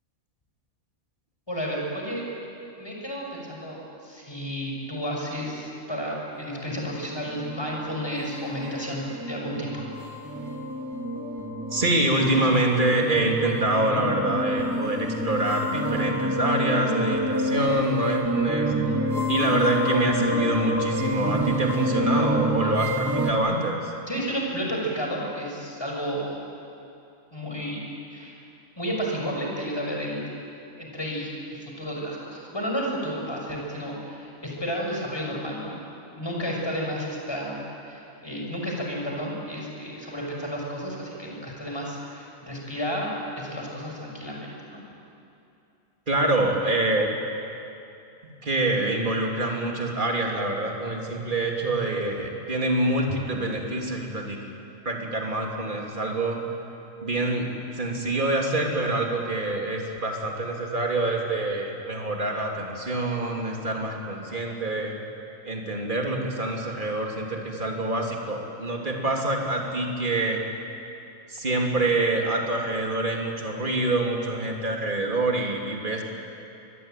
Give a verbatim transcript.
Hola, Ever. Oye, me he quedado pensando si tú haces para en experiencia profesional mindfulness o meditación de algún tipo. Sí, últimamente he intentado, la verdad, de poder explorar diferentes áreas, meditación, mindfulness, y la verdad es que me ha servido muchísimo. ¿A ti te ha funcionado o lo has practicado antes? Sí, sí lo, lo he practicado. Es algo muy, muy apaciguable. Te ayuda a ver el entre y el futuro de las cosas. Bueno, no el futuro para hacer, sino esperar un desarrollo normal, ¿no? Nunca está de más estar, eh, nunca está bien, perdón, este, sobrepensar las cosas, así que nunca está de más respirar y hacer las cosas tranquilamente, ¿no? Claro, eh, que involucra muchas áreas, la verdad, con el simple hecho de, tiene múltiples beneficios y practic- practicar mindfulness es algo bien sencillo de hacer, pero algo que es bastante necesario desde mejorar la atención, estar más consciente, entender lo que está a nuestro alrededor. Siento que es algo básico. ¿No te pasa a ti que siempre a tu alrededor hay mucho ruido, mucha gente alrededor y, y ves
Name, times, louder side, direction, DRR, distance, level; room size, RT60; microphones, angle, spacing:
voice 1, 1.5-2.2 2.8-9.9 24.1-26.4 27.3-27.8 28.1-28.4 28.8-30.3 30.8-31.3 31.8-35.7 36.2-43.1 43.4-44.8, equal, 15° left, -1 dB, 5.9 m, -32 dB
sound 1, 6.4-23.3, equal, 10° right, 2.2 m, -28 dB
voice 2, 11.7-18.7 19.3-23.9 46.1-47.1 48.4-54.4 54.8-56.4 57.0-65.0 65.4-70.4 71.3-76.0, right 2 dB, 35° right, 0 dB, 3.1 m, -26 dB
25.5 x 21.5 x 9.1 m, 2.7 s
omnidirectional pair, 1.5 m